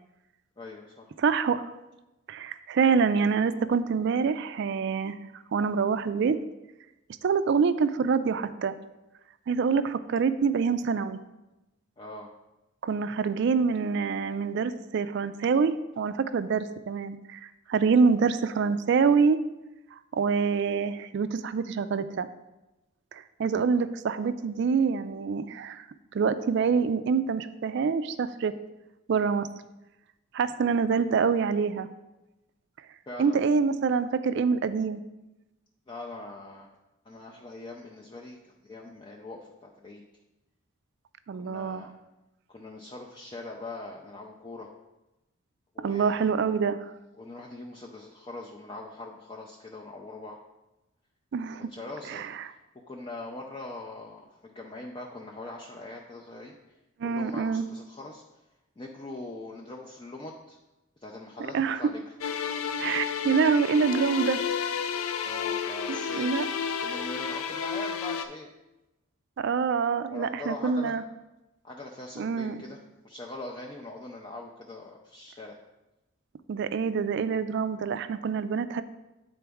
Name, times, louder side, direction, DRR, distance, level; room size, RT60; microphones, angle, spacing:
voice 1, 0.6-1.1 12.0-12.3 33.1-33.5 35.9-36.7 37.0-40.0 41.4-41.9 42.5-44.7 45.7-46.3 47.2-50.4 51.7-52.6 52.9-56.6 57.0-58.2 58.8-60.6 61.0-62.0 65.2-66.3 66.8-68.5 70.1-71.0 71.6-72.8 73.0-75.5, left 2 dB, 25° left, -1 dB, 0.4 m, -42 dB
voice 2, 1.2-1.7 2.3-5.2 5.5-6.4 7.2-8.7 9.5-11.2 12.8-17.4 17.7-19.4 19.9-22.3 23.1-25.9 26.1-28.5 29.1-29.5 30.3-31.9 33.2-35.0 41.3-41.9 45.8-46.8 51.3-51.7 52.1-52.5 57.0-57.6 61.5-61.8 62.8-64.4 66.1-66.5 69.4-71.0 72.2-72.6 76.5-78.8, right 5 dB, 55° right, 12 dB, 0.3 m, -26 dB
sound 1, 62.2-68.3, left 7 dB, 85° left, 0.4 m, -31 dB
8.9 x 3.9 x 3.5 m, 1.0 s
head